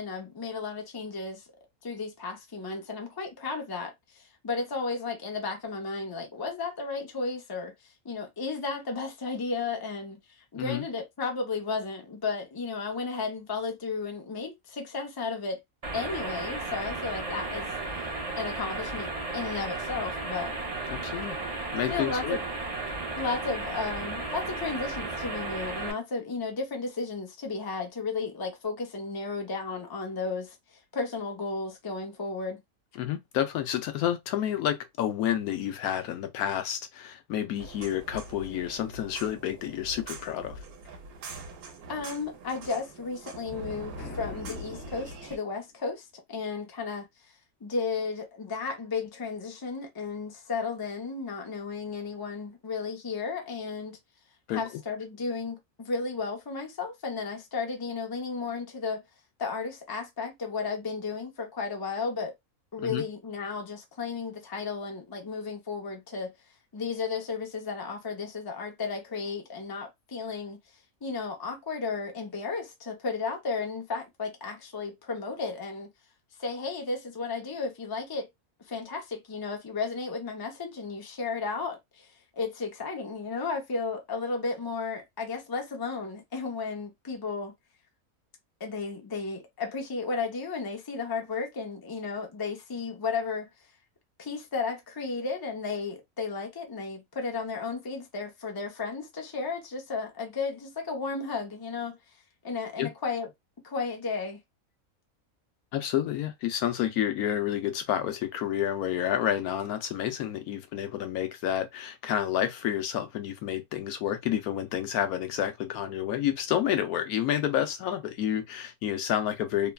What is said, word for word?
And I've made a lot of changes through these past few months, and I'm quite proud of that. But it's always like in the back of my mind, like, was that the right choice? Or, you know, is that the best idea? And Mm-hmm. granted, it probably wasn't, but, you know, I went ahead and followed through and made success out of it anyway. So I feel like that is an accomplishment in and of itself. But Absolutely. Make still things lots of work. lots of um lots of transitions to be made, and lots of, you know, different decisions to be had to really like focus and narrow down on those personal goals going forward. Hmm, definitely. So t- t- tell me like a win that you've had in the past, maybe year, couple years, something that's really big that you're super proud of. Um, I just recently moved from the East Coast to the West Coast and kind of did that big transition and settled in, not knowing anyone really here, and Very have cool. started doing really well for myself. And then I started, you know, leaning more into the the artist aspect of what I've been doing for quite a while, but Hmm. really now just claiming the title and like moving forward to these are the services that I offer, this is the art that I create, and not feeling, you know, awkward or embarrassed to put it out there, and in fact like actually promote it and say, hey, this is what I do. If you like it, fantastic. You know, if you resonate with my message and you share it out, it's exciting. You know, I feel a little bit more, I guess, less alone and when people they they appreciate what I do and they see the hard work, and you know they see whatever piece that I've created, and they they like it and they put it on their own feeds there for their friends to share. It's just a, a good, just like a warm hug, you know, in a in a quiet quiet day. Absolutely, yeah. It sounds like you're you're in a really good spot with your career and where you're at right now, and that's amazing that you've been able to make that kind of life for yourself and you've made things work. And even when things haven't exactly gone your way, you've still made it work. You've made the best out of it. You you sound like a very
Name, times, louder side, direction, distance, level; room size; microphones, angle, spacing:
voice 1, 0.0-1.5 1.8-7.7 8.0-15.6 15.9-17.7 18.4-20.5 21.9-22.4 23.2-30.5 30.9-32.6 41.9-47.1 47.6-54.0 54.5-59.0 59.4-62.3 62.7-66.3 66.7-70.6 71.0-75.9 76.4-78.3 78.7-87.5 88.6-93.5 94.2-102.0 102.4-103.3 103.6-104.4, left 4 dB, 30° left, 0.4 m, -34 dB
sound 1, 15.8-25.9, right 3 dB, 35° right, 0.6 m, -34 dB
voice 2, 20.9-21.4 21.7-22.4 33.0-40.6 54.5-54.6 62.8-63.0 102.8-102.9 105.7-119.7, left 11 dB, 85° left, 1.1 m, -29 dB
sound 2, 37.6-45.4, right 2 dB, 90° right, 1.2 m, -43 dB
Boom, 44.0-45.8, left 7 dB, 60° left, 1.1 m, -45 dB
3.1 x 2.1 x 2.2 m
omnidirectional pair, 1.5 m